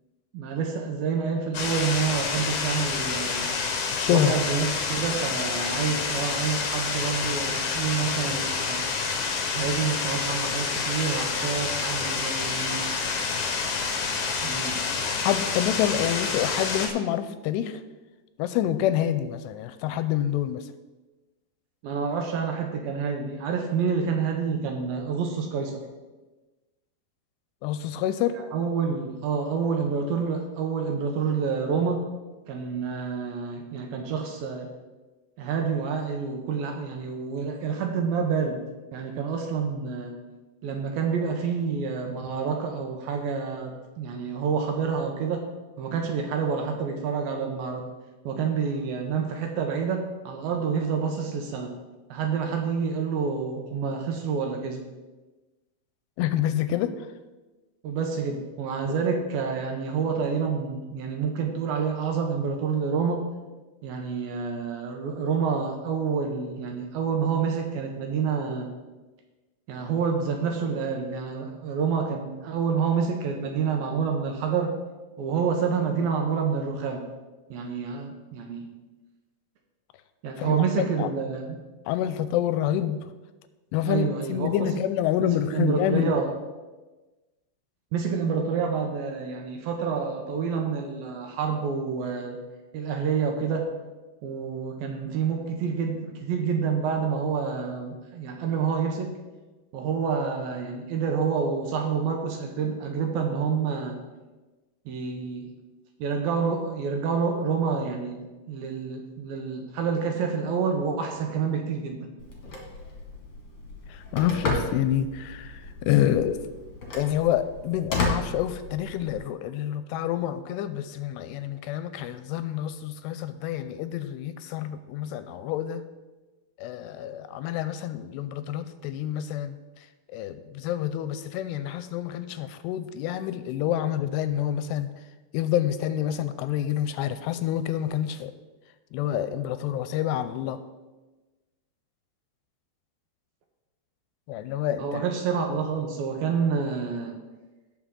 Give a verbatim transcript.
ما لسه زي ما قال في الاول ان انا ما بحبش اعمل شهرة كده، فعايز اه عايز حد برضه يكون مثلا لازم يتعامل مع حاجات كتير عشان حد طب مثلا يعني مثلا حد مثلا معروف في التاريخ مثلا وكان هادي مثلا، يعني اختار حد من دول مثلا. ما انا ما اعرفش انا حته كان هادي دي. عارف مين اللي كان هادي؟ كان اغسطس قيصر. اغسطس قيصر اول اه اول امبراطور اول امبراطور لروما. كان آه، يعني كان شخص هادي وعاقل وكل يعني والى حد ما بارد. يعني كان اصلا آه، لما كان بيبقى فيه آه، معركه او حاجه يعني هو حاضرها او كده، فما كانش بيحارب ولا حتى بيتفرج على المعركه. هو كان بينام في حته بعيده على الارض ويفضل باصص للسماء لحد ما حد يجي يقول له هم خسروا ولا كسبوا. بس كده. وبس كده. ومع ذلك آه، يعني هو تقريبا يعني ممكن تقول عليه اعظم امبراطور لروما. يعني آه، روما اول يعني اول ما هو مسك كانت مدينه. يعني هو ذات نفسه اللي قال يعني روما كان أول ما هو مسك كانت مدينة معمولة من الحجر، وهو سابها مدينة معمولة من الرخام. يعني يعني يعني هو فاهم، مسك عمل ال... عمل تطور رهيب ان هو فعلا أيوه يسيب أيوه هو مدينه مسك كامله معموله من مسك الرخام، يعمل ده. الإمبراطورية. مسك الإمبراطورية بعد يعني فترة طويلة من الحرب والأهلية وكده. وكان في موت كتير جدا كتير جدا بعد ما هو يعني قبل ما هو يمسك. وهو يعني قدر هو وصاحبه ماركوس أجريب أجريبا إن هم ي- يرجعوا له يرجعوا له روما يعني لل- للحالة اللي كانت فيها في الأول وأحسن كمان بكتير جدا. ما اعرفش بس يعني آه يعني هو من ما اعرفش قوي في التاريخ اللي, اللي بتاع روما او كده، بس من يعني من كلامك هيظهر ان اغسطس قيصر ده يعني قدر يكسر مثلا او عقده آه عملها مثلا الامبراطوريات التانيين مثلا آه بسبب هدوء. بس فاهم يعني حاسس ان هو ما كانش المفروض يعمل اللي هو عمله ده، ان هو مثلا يفضل مستني مثلا القرار يجي له. مش عارف، حاسس ان هو كده ما كانش اللي هو امبراطور، هو سايبها على الله. يعني اللي هو هو انت ما كانش سايبها على الله خالص. هو كان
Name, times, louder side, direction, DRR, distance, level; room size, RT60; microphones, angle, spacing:
voice 1, 0.3-3.5 4.1-8.8 9.6-12.9 14.4-14.9 21.8-25.8 28.3-32.1 32.5-34.7 35.4-38.6 38.9-40.1 40.6-45.5 45.8-47.9 48.3-51.7 52.1-54.8 57.8-63.2 63.8-68.7 69.7-74.7 75.2-77.0 77.5-78.7 80.2-81.6 83.9-84.7 85.2-86.3 87.9-92.4 92.7-93.7 94.2-99.1 99.7-104.0 104.9-105.5 106.0-112.1 144.8-147.2, right 6 dB, 75° right, 3 dB, 2.4 m, -28 dB
sound 1, 1.5-16.9, left 5 dB, 70° left, 1.9 m, -28 dB
voice 2, 3.9-4.4 15.0-17.8 18.4-20.7 27.6-28.3 56.2-56.9 58.9-59.0 80.4-81.1 81.9-83.1 83.7-86.1 113.9-116.4 117.0-125.8 126.6-129.6 130.1-134.9 135.3-138.3 138.9-140.6 144.3-145.0, left 11 dB, 85° left, 12 dB, 2.6 m, -27 dB
Telephone, 112.2-119.2, left 2 dB, 40° left, 2.2 m, -34 dB
17.5 x 5.8 x 3.7 m, 1.2 s
omnidirectional pair, 4.9 m